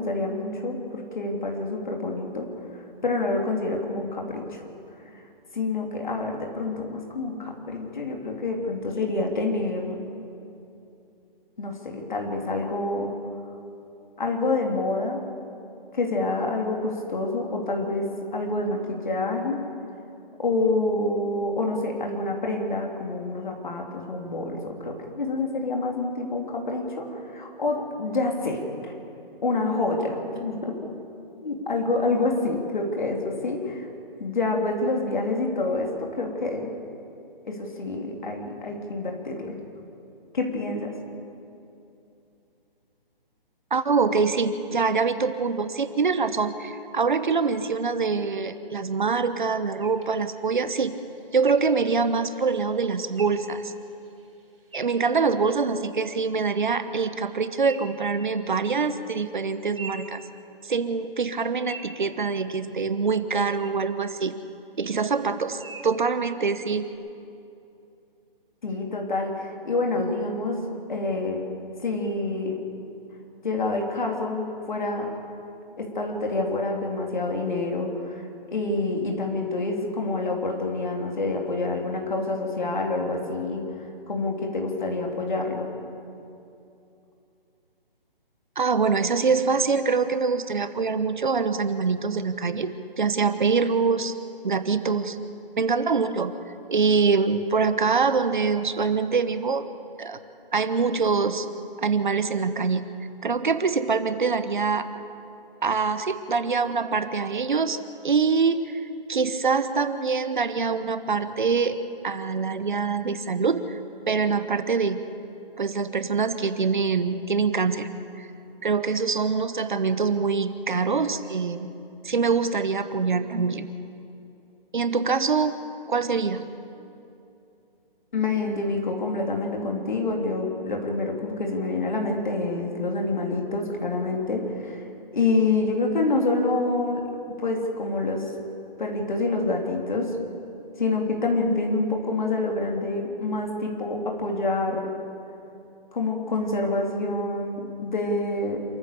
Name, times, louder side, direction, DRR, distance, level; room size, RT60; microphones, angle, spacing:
voice 1, 0.0-2.5 3.0-4.6 5.5-9.9 11.6-13.2 14.2-15.2 15.9-19.7 20.4-28.9 29.4-30.9 31.3-33.9 34.2-36.7 37.4-39.6 40.3-40.9 68.6-71.5 71.8-72.6 73.4-75.1 75.8-78.2 78.5-83.7 84.1-85.7 128.1-134.8 135.1-138.3 138.8-140.2 140.8-144.9 145.9-148.6, left 2 dB, 55° left, 1 dB, 3.7 m, -27 dB
voice 2, 43.7-51.0 51.3-53.7 54.7-60.2 60.6-64.3 64.8-66.8 88.6-94.1 94.4-95.2 95.6-96.3 96.7-99.7 100.0-100.2 100.5-101.5 101.8-102.9 103.2-104.8 105.6-108.8 109.1-111.8 112.0-113.8 114.1-115.0 115.6-117.9 118.2-118.3 118.6-121.7 122.0-123.7 124.7-125.6 125.9-126.5, right 5 dB, 55° right, 11 dB, 1.2 m, -24 dB
Pyrrhula pyrrhula, 49.8-55.7 57.6-58.4 59.4-60.8 61.2-62.9 63.6-63.7 64.2-64.3 65.6-66.0 66.7-66.9, right 3 dB, 75° right, 5.3 m, -46 dB
28.0 x 14.5 x 7.0 m, 2.7 s
hypercardioid pair, 175°, 29 cm